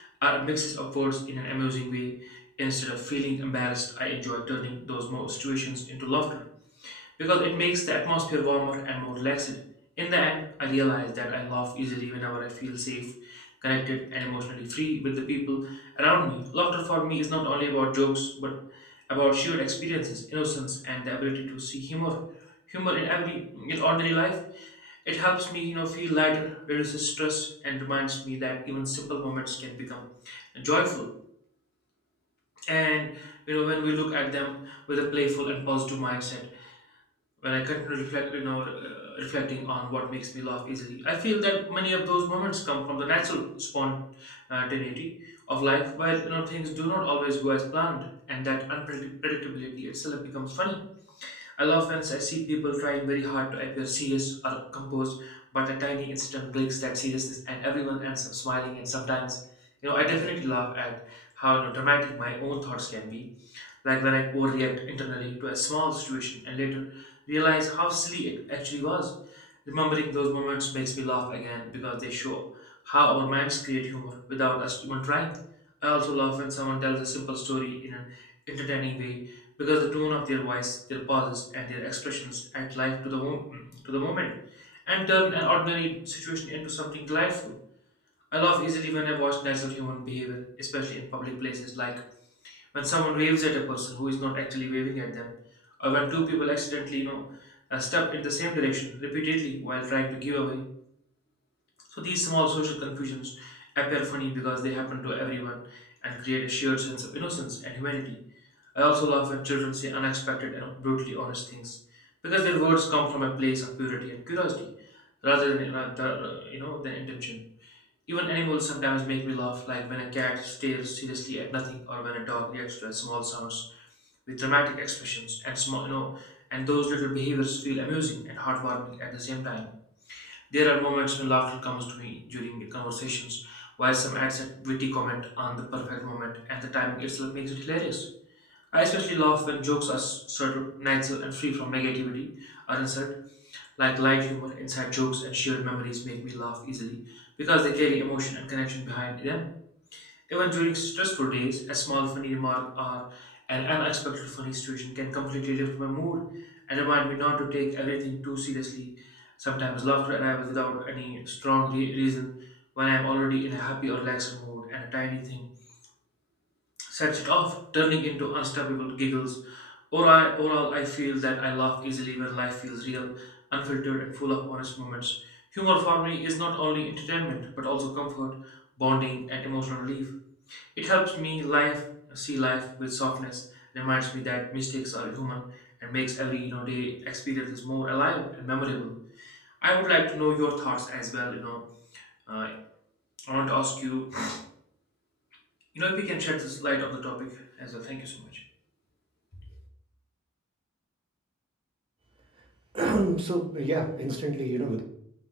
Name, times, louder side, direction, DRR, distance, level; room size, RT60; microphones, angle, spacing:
voice 1, 0.0-6.4 6.8-9.5 10.0-22.2 22.7-31.1 32.6-36.8 37.4-43.9 44.2-48.0 48.3-50.8 51.2-59.4 59.8-63.2 63.5-75.3 75.8-87.5 88.3-91.9 92.4-95.3 95.8-97.2 97.7-100.6 101.9-108.2 108.7-111.8 112.2-114.7 115.2-117.8 118.1-123.8 124.3-129.7 130.1-138.1 138.7-143.1 143.5-149.5 149.9-162.3 162.8-165.4 166.9-180.1 180.5-181.8 182.1-183.4 183.7-188.9 189.2-191.6 191.9-192.5 193.3-194.4 195.7-198.4, left 1 dB, 50° left, -1 dB, 0.8 m, -29 dB
voice 2, 202.7-204.8, right 2 dB, 25° right, 2 dB, 0.5 m, -28 dB
3.7 x 2.6 x 2.7 m, 0.67 s
head